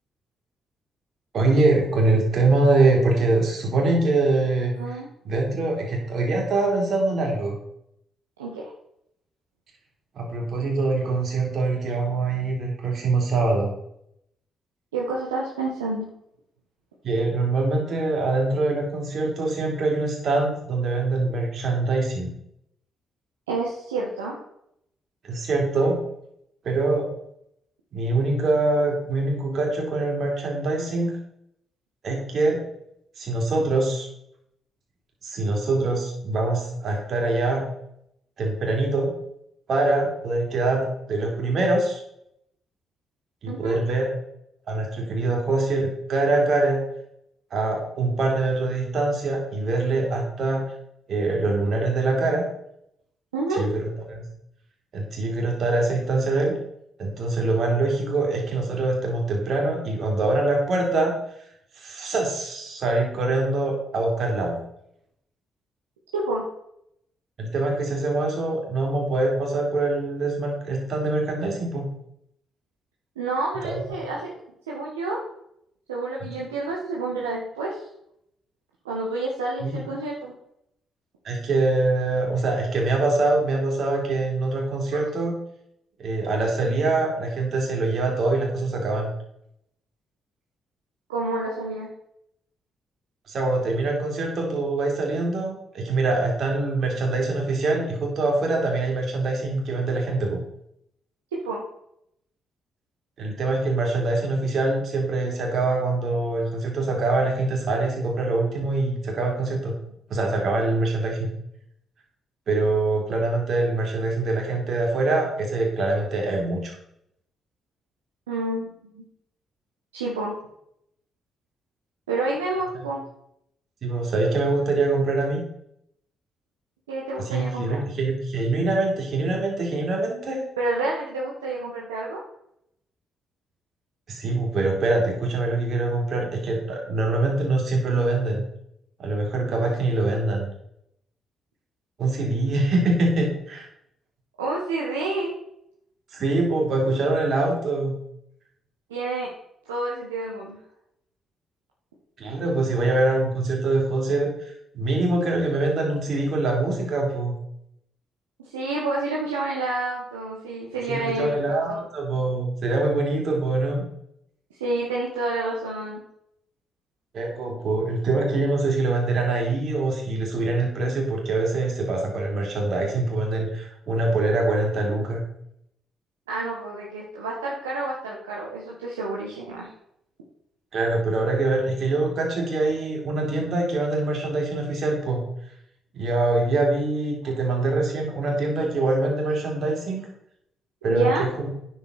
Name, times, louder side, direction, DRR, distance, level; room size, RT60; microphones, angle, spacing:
voice 1, 1.3-4.7 5.2-7.6 10.2-13.7 17.0-22.3 25.2-26.0 26.6-27.1 27.9-31.1 32.0-32.6 33.2-34.1 35.2-37.7 38.4-39.1 39.7-42.0 43.4-44.1 44.7-46.8 47.5-50.6 51.1-52.4 53.5-54.2 54.9-56.6 57.0-61.2 61.8-64.6 67.4-71.9 73.6-73.8 79.6-79.9 81.2-85.4 86.0-89.1 93.3-100.4 103.2-109.7 110.1-111.3 112.5-116.7 123.8-125.4 127.2-130.4 134.1-138.5 139.0-140.5 142.0-143.7 146.1-148.0 152.2-157.3 160.9-163.8 167.1-175.2 180.7-185.2 185.9-190.1 190.8-191.5, right 2 dB, 55° right, 0 dB, 3.6 m, -24 dB
voice 2, 4.8-5.1 8.4-8.7 14.9-16.1 23.5-24.3 43.5-43.8 53.3-53.6 66.1-66.4 73.2-74.3 74.7-75.2 75.9-77.8 78.8-80.3 91.1-91.9 101.3-101.6 118.3-118.7 118.9-119.0 119.9-120.3 122.1-123.0 126.9-127.8 130.6-132.2 144.4-145.3 148.9-149.3 149.7-150.6 158.4-161.3 161.7-161.8 164.6-166.0 176.3-179.7 187.2-187.4 190.9-191.2, right 2 dB, 85° right, -4 dB, 1.4 m, -29 dB
9.6 x 7.8 x 4.3 m, 0.74 s
hypercardioid pair, 40°, 0 cm